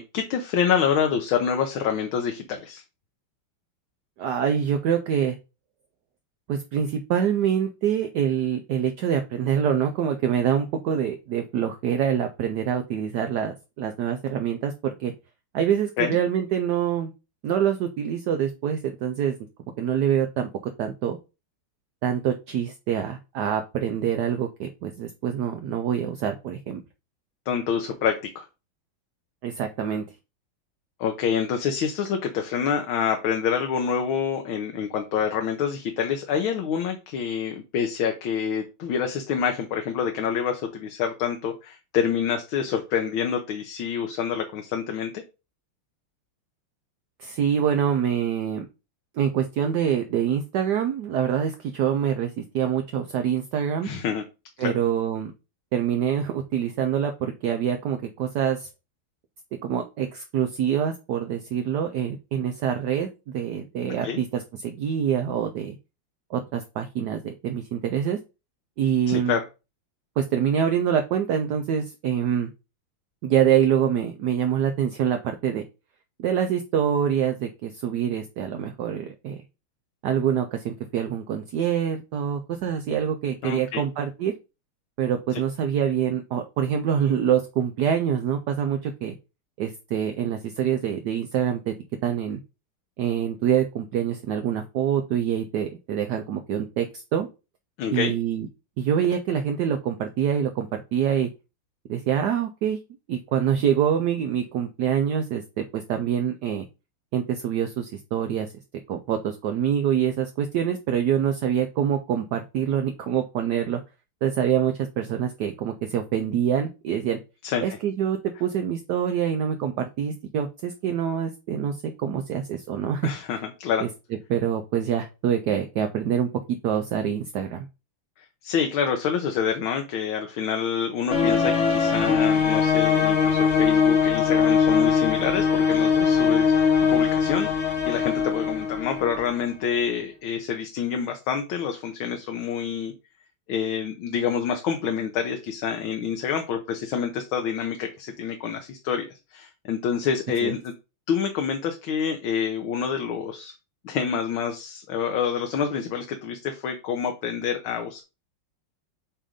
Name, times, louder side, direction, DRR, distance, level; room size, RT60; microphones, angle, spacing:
voice 1, 0.0-2.8 16.0-16.2 27.5-28.5 31.0-45.2 53.8-54.2 54.6-54.7 64.0-64.2 69.1-69.4 83.4-83.9 97.8-98.1 117.4-117.7 123.0-123.8 128.4-136.5 136.9-142.9 143.5-150.7 151.1-153.5 153.8-158.0, left 7 dB, 75° left, 4 dB, 1.6 m, -27 dB
voice 2, 4.2-5.4 6.5-15.1 15.5-17.1 17.4-19.4 19.8-20.5 20.8-21.2 22.0-26.8 29.4-30.0 47.2-48.7 49.1-53.9 54.6-55.3 55.7-58.7 59.6-65.8 66.3-68.2 68.8-69.4 70.2-72.5 73.2-75.6 76.2-79.4 80.0-84.3 85.0-89.1 89.6-91.7 92.0-92.4 93.0-97.3 97.9-98.5 98.8-101.3 101.9-102.8 103.1-106.7 107.1-108.5 108.9-113.8 114.2-117.2 117.6-123.1 123.8-123.9 124.3-127.7 150.4-150.5, right 9 dB, 70° right, 6 dB, 1.0 m, -25 dB
sound 1, 131.1-139.5, left 6 dB, 40° left, 1.2 m, -21 dB
7.4 x 2.6 x 5.0 m, 0.28 s
omnidirectional pair, 2.3 m